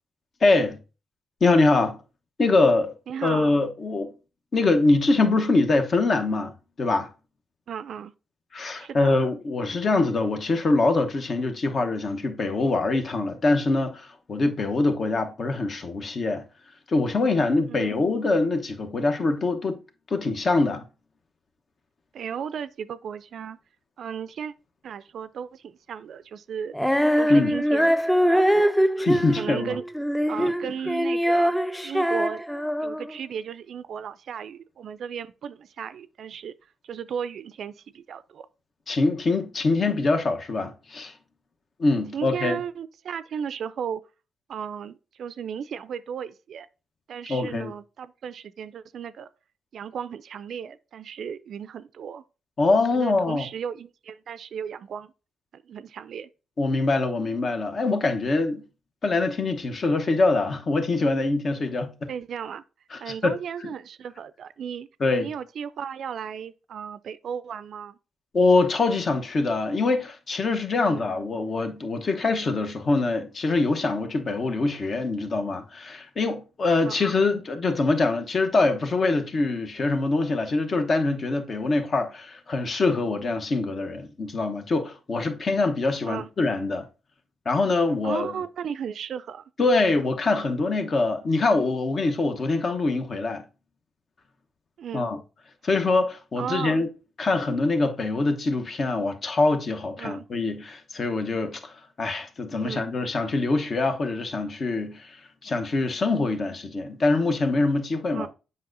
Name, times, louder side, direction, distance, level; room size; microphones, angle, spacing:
voice 1, 0.4-0.8 1.4-2.0 2.4-2.9 3.2-4.1 4.5-7.1 8.5-16.4 16.9-19.8 20.1-20.9 27.3-27.5 29.0-29.8 30.4-30.5 38.9-41.1 41.8-42.6 47.3-47.7 52.6-53.4 56.6-58.6 59.0-62.1 62.9-63.3 63.6-63.7 65.0-65.3 68.3-86.9 87.4-88.3 89.6-93.4 94.9-95.2 95.6-96.9 97.2-105.2 105.4-108.3, left 3 dB, 50° left, 0.9 m, -24 dB
voice 2, 3.1-3.6 7.7-8.1 8.8-9.2 17.7-18.0 22.1-23.6 24.0-24.5 24.8-26.8 27.2-28.0 28.3-28.8 29.4-29.8 30.3-32.5 32.8-36.5 36.8-38.5 42.1-44.0 44.5-46.7 47.1-49.3 49.7-52.2 52.9-55.1 55.5-56.3 62.1-62.6 63.0-64.9 65.2-68.0 70.8-71.1 76.8-77.1 86.1-86.3 88.0-89.4 94.8-95.1 96.4-96.9 100.0-100.3 102.6-103.0 108.1-108.3, right 7 dB, 65° right, 0.3 m, -35 dB
Female singing, 26.7-33.2, equal, 5° left, 0.4 m, -23 dB
7.6 x 5.3 x 2.6 m
hypercardioid pair, 45°, 0 cm